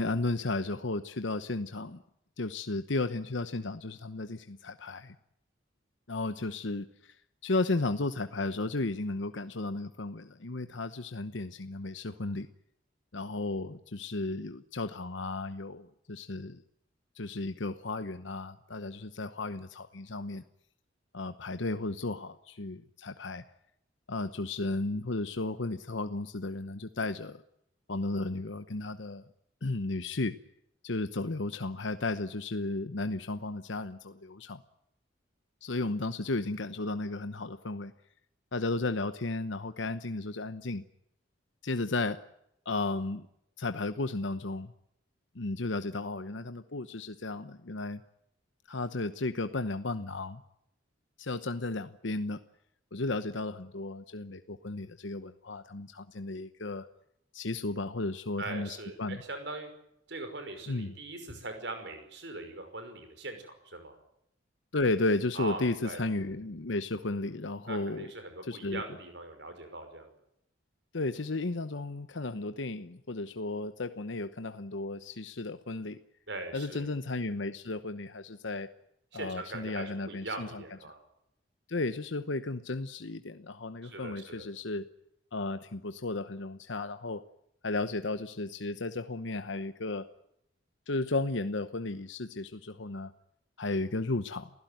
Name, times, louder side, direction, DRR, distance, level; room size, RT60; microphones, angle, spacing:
voice 1, 0.0-2.0 2.4-5.1 6.1-7.2 7.4-12.5 13.1-16.6 17.2-20.4 21.1-23.4 24.1-27.4 27.9-29.2 29.6-30.4 30.8-34.6 35.6-37.9 38.5-40.8 41.6-42.2 42.6-43.2 43.6-44.7 45.3-48.0 48.7-50.4 51.2-52.4 52.9-56.9 57.3-59.2 60.7-60.9 64.7-68.1 68.5-68.8 70.9-76.0 76.5-78.7 79.1-80.6 81.7-84.9 85.3-87.2 87.6-90.1 90.9-93.1 93.6-94.5, left 2 dB, 75° left, 10 dB, 1.0 m, -34 dB
voice 2, 58.4-59.7 60.1-64.0 65.3-66.0 67.7-70.1 76.3-76.9 79.1-81.0 83.8-84.5, right 2 dB, 65° right, 7 dB, 5.6 m, -41 dB
28.5 x 16.5 x 9.2 m, 0.78 s
head